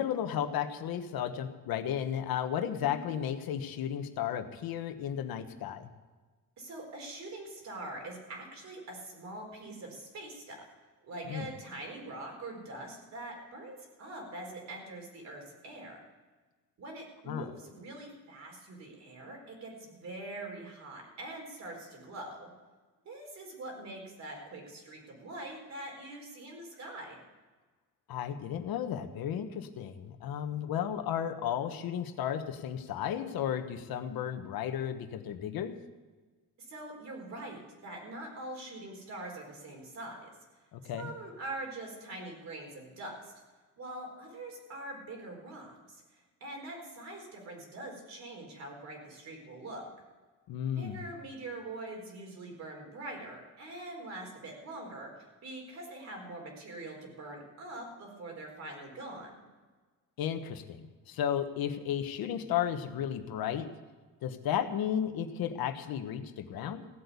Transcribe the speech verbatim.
A little help actually, so I'll jump right in. Uh, what exactly makes a shooting star appear in the night sky? So, a shooting star is actually a small piece of space stuff, like a Hmm. tiny rock or dust that burns up as it enters the Earth's air. When it Ah, moves really fast through the air, it gets very hot and starts to glow. This is what makes that quick streak of light that you see in the sky. I didn't know that. Very interesting. Um, well, are all shooting stars the same size, or do some burn brighter because they're bigger? So, you're right that not all shooting stars are the same size. Okay. Some are just tiny grains of dust, while others are bigger rocks. And that size difference does change how bright the streak will look. Bigger Hmm. meteoroids usually burn brighter and last a bit longer because they have more material to burn up before they're finally gone. Interesting. So, if a shooting star is really bright, does that mean it could actually reach the ground?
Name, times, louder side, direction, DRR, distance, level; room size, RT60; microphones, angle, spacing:
voice 1, 0.0-5.9 11.3-11.5 17.3-17.5 28.1-35.8 40.7-41.1 50.5-51.0 60.2-63.7 64.2-66.9, left 9 dB, 80° left, 8 dB, 1.3 m, -34 dB
voice 2, 6.6-10.6 11.0-16.0 16.8-22.5 23.0-27.2 36.6-40.3 41.0-43.3 43.8-46.0 46.4-49.8 50.7-55.1 55.4-59.4, right 2 dB, 50° right, 1 dB, 4.5 m, -43 dB
17.0 x 8.2 x 8.4 m, 1.3 s
cardioid pair, 170°, 35 cm